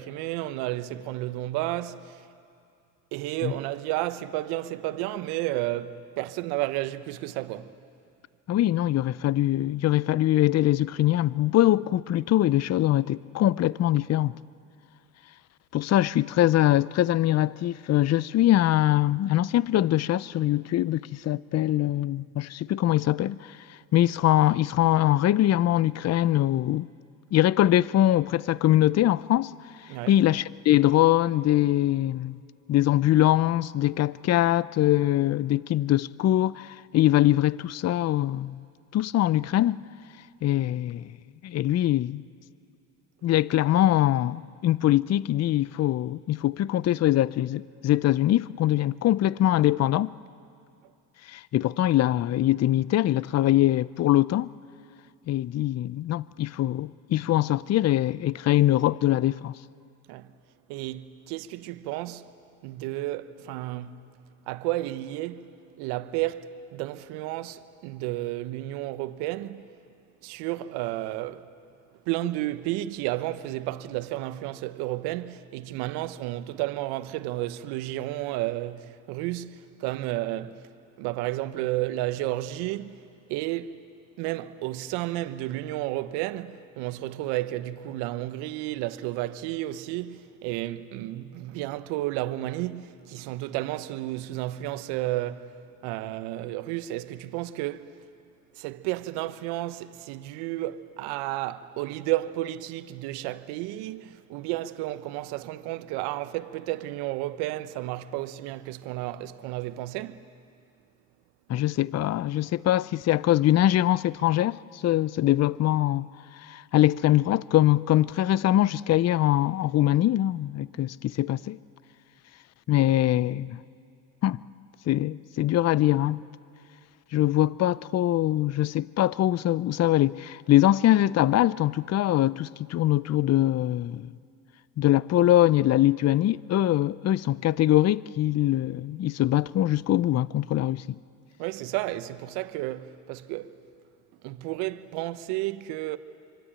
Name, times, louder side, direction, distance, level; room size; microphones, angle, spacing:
voice 1, 0.0-2.2 3.1-7.7 29.9-30.2 60.1-60.3 60.7-62.3 62.6-64.1 64.5-69.6 70.2-71.5 72.1-80.6 81.0-83.0 83.3-83.8 84.2-95.6 95.8-97.9 98.6-110.2 141.4-143.6 144.2-146.0, right 16 dB, 75° right, 1.1 m, -32 dB
voice 2, 8.5-14.4 15.7-23.6 23.9-26.9 27.3-29.5 30.1-32.4 32.7-38.6 38.9-39.8 40.4-41.1 41.4-42.2 43.2-50.1 51.3-54.5 55.3-59.5 111.5-116.1 116.4-121.6 122.7-123.6 124.2-124.4 124.9-126.2 127.1-134.1 134.8-140.8, left 13 dB, 40° left, 0.6 m, -23 dB
25.5 x 25.0 x 8.9 m
supercardioid pair, 75°, 39 cm